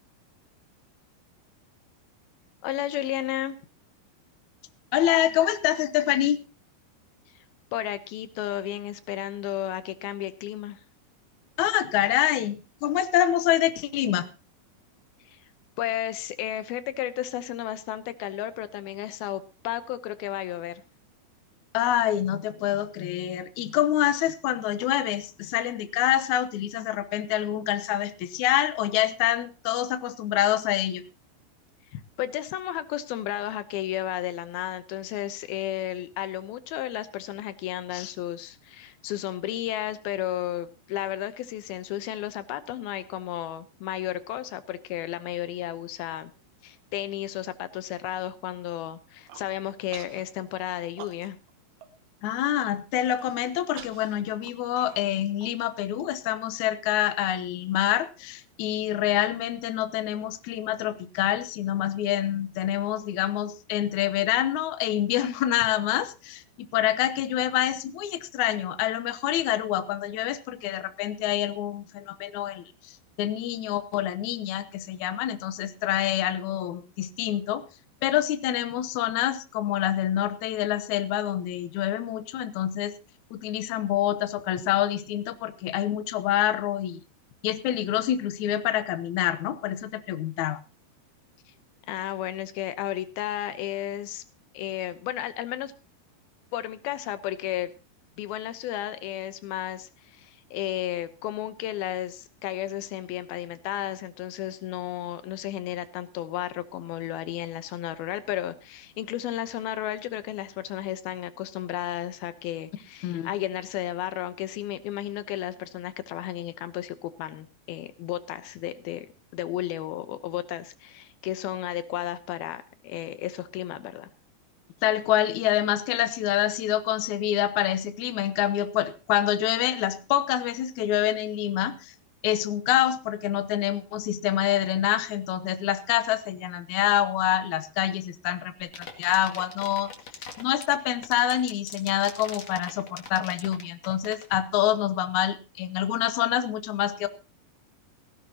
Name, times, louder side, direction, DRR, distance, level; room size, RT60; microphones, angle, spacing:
voice 1, 2.6-3.6 7.7-10.8 15.3-15.4 15.8-20.8 31.9-46.3 46.6-51.4 91.9-94.2 94.5-95.7 96.5-97.7 98.2-119.1 119.3-124.1, left 13 dB, 75° left, 12 dB, 2.6 m, -33 dB
voice 2, 4.9-6.4 11.6-14.3 21.7-31.0 37.9-38.1 52.2-77.6 78.0-83.0 83.3-87.0 87.4-90.6 113.0-113.3 124.8-131.9 132.2-139.9 140.4-147.1, left 12 dB, 90° left, 11 dB, 1.7 m, -26 dB
Human voice, 49.0-49.5 49.9-50.2 50.6-51.5 51.8-51.9 52.3-52.6 53.2-56.0, right 9 dB, 70° right, 3.0 m, -47 dB
sound 1, 138.6-144.3, left 6 dB, 45° left, 2.5 m, -40 dB
17.0 x 16.5 x 2.9 m, 0.30 s
omnidirectional pair, 4.8 m